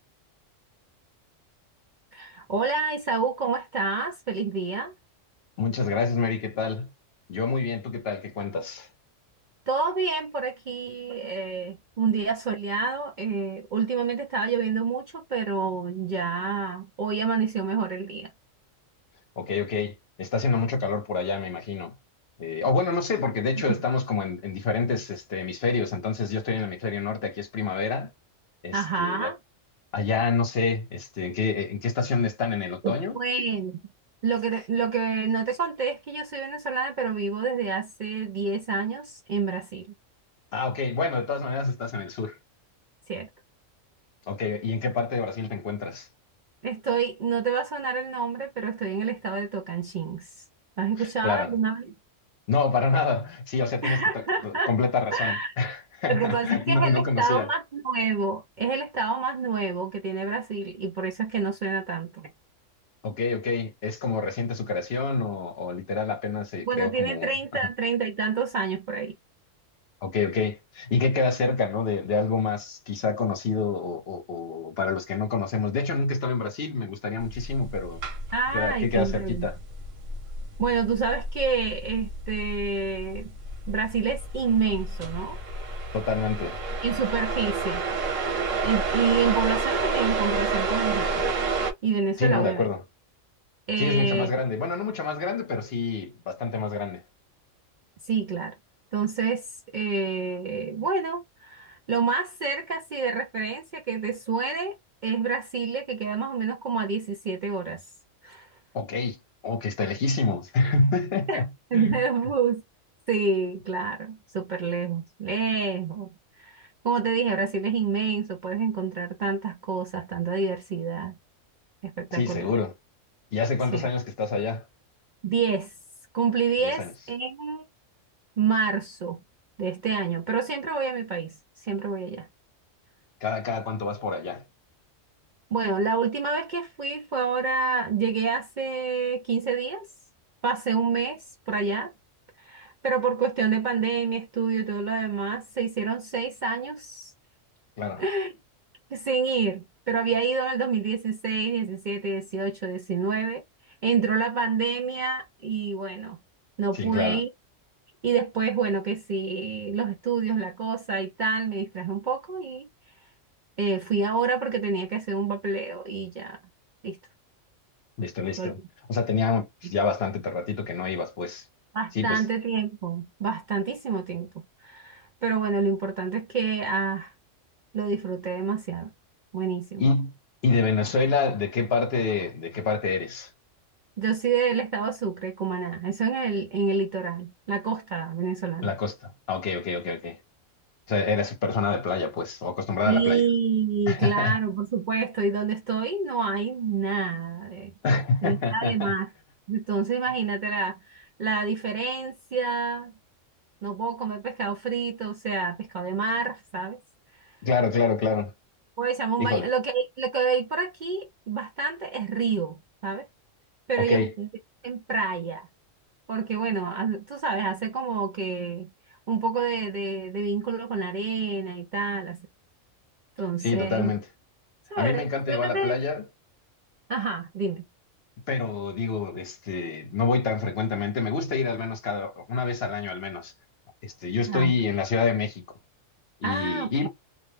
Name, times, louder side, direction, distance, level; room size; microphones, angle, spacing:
voice 1, 2.1-4.9 9.7-18.3 28.7-29.4 32.8-33.8 34.2-39.9 43.1-43.3 46.6-50.3 50.8-51.8 53.8-54.7 55.1-55.5 56.1-62.3 66.7-69.1 78.3-79.5 80.6-83.3 83.7-85.4 86.8-87.9 88.6-91.1 91.5-92.7 93.7-94.3 98.1-98.5 98.9-99.5 99.7-104.7 105.0-107.8 108.2-108.5 111.3-111.4 111.7-112.6 113.1-116.1 116.4-121.1 121.8-122.5 123.7-123.9 125.2-125.7 126.1-127.6 128.4-129.2 129.6-132.3 135.5-139.9 140.4-141.9 142.4-147.1 148.0-148.3 148.9-153.4 153.8-156.2 156.6-157.3 158.0-162.7 163.6-166.4 166.8-167.0 168.4-168.5 171.7-177.1 177.7-178.9 179.3-179.9 184.0-188.7 192.9-197.7 198.2-199.1 199.5-202.9 203.6-206.8 207.2-207.3 208.8-213.1 213.7-214.3 214.6-215.5 216.1-218.7 219.1-222.2 223.2-223.9 224.7-225.8 226.9-227.7 234.3-234.6 236.2-236.7, right 5 dB, 55° right, 0.5 m, -28 dB
voice 2, 5.6-6.9 7.3-8.9 19.4-22.0 22.4-28.1 28.6-29.3 29.9-33.2 40.5-42.4 44.3-46.1 51.0-51.5 52.5-54.1 54.4-57.5 63.0-67.3 70.0-78.0 78.5-79.5 85.9-86.6 92.2-92.8 93.8-97.0 108.7-109.2 109.4-111.5 111.7-112.0 122.1-122.7 123.3-124.6 126.6-126.9 133.2-134.4 147.8-148.0 156.7-157.2 168.0-168.6 168.9-171.4 171.9-172.2 179.8-180.1 180.4-183.3 188.6-190.2 190.9-193.2 193.9-194.4 197.8-198.9 207.4-208.3 209.2-209.5 213.8-214.1 223.4-224.0 224.8-226.1 228.3-233.3 233.8-235.4 236.2-236.9, left 4 dB, 60° left, 0.9 m, -27 dB
sound 1, 77.2-91.7, right 3 dB, 75° right, 1.2 m, -30 dB
2.5 x 2.1 x 3.2 m
omnidirectional pair, 1.3 m